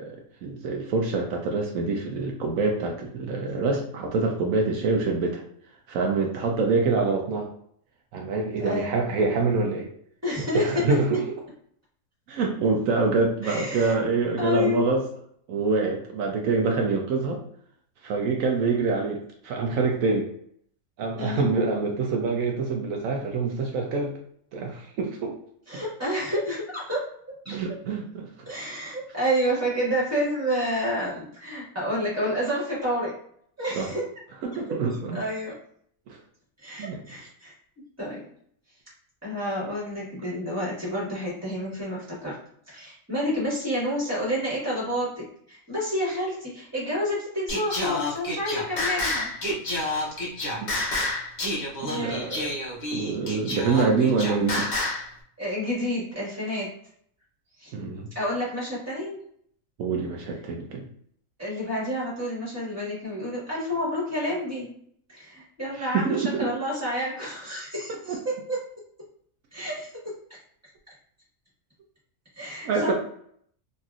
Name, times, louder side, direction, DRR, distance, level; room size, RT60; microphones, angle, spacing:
voice 1, 0.0-5.4 5.9-7.5 8.1-9.9 10.4-11.4 12.3-15.0 15.5-17.4 18.0-20.3 21.0-24.2 24.5-25.4 25.7-25.8 27.5-28.3 33.7-33.9 34.4-35.2 36.1-36.2 36.8-37.0 50.6-50.7 51.8-52.6 52.9-54.7 57.7-58.1 59.8-60.8 65.7-66.5 68.0-68.2 72.6-72.9, right 4 dB, 80° right, 1 dB, 1.0 m, -26 dB
voice 2, 8.6-9.0 10.2-11.0 13.4-13.9 14.4-14.8 21.2-21.5 25.7-27.1 27.4-27.6 28.4-33.1 33.6-34.0 34.5-34.6 35.1-35.5 36.6-37.5 38.0-38.2 39.2-42.3 42.7-49.3 51.8-52.3 55.4-56.7 57.6-57.7 58.1-59.2 61.4-64.7 65.1-68.6 69.5-69.9 72.4-72.9, equal, 10° right, -7 dB, 1.4 m, -29 dB
Singing, 47.5-55.1, left 2 dB, 40° left, 0.8 m, -29 dB
3.1 x 2.7 x 2.4 m, 0.64 s
omnidirectional pair, 1.4 m